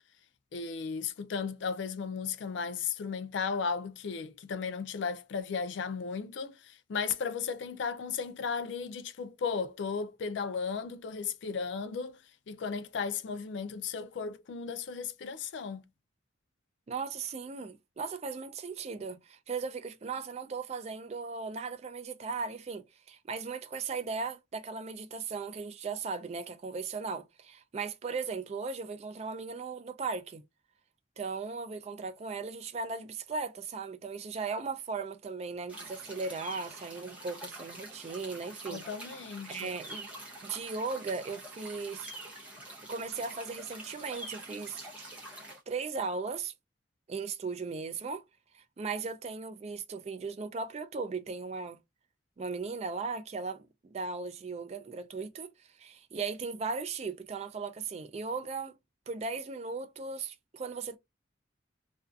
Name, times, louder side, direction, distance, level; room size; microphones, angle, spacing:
voice 1, 0.5-12.2 12.5-15.8 38.7-39.7, left 5 dB, 70° left, 0.4 m, -35 dB
voice 2, 16.9-30.4 31.2-38.9 39.5-40.1 40.4-42.1 42.9-44.9 45.7-46.5 47.1-48.2 48.5-51.8 52.4-58.8 59.1-61.0, right 4 dB, 35° right, 0.3 m, -37 dB
sound 1, 35.7-45.6, right 1 dB, 5° right, 0.7 m, -46 dB
2.5 x 2.3 x 2.3 m
head